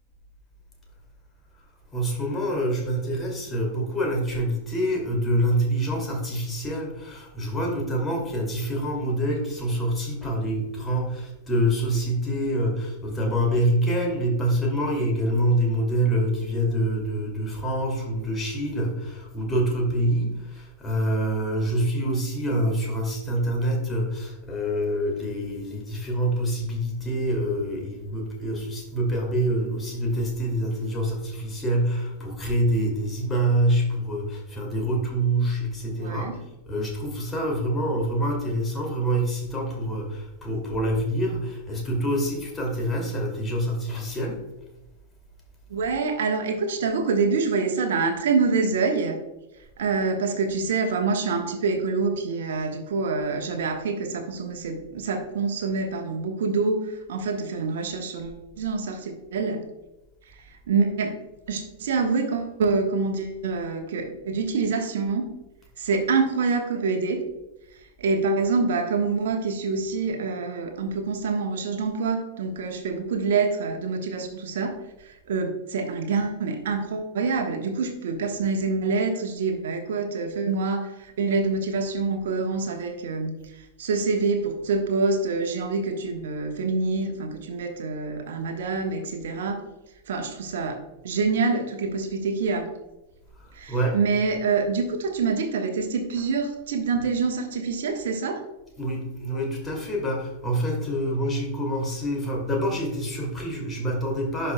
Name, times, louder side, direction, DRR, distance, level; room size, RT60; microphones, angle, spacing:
voice 1, 1.9-36.3 36.7-44.4 93.7-94.0 96.2-96.3 98.8-104.5, right 1 dB, 15° left, 0 dB, 2.5 m, -26 dB
voice 2, 36.0-36.4 45.7-49.2 49.8-59.6 60.7-61.2 61.5-65.3 65.8-67.2 68.0-74.8 75.0-83.3 83.8-89.6 90.1-90.8 91.0-92.7 93.5-98.4, right 4 dB, 60° right, 4 dB, 1.2 m, -26 dB
11.0 x 5.6 x 2.2 m, 0.97 s
figure-of-eight pair, 90°, 0 cm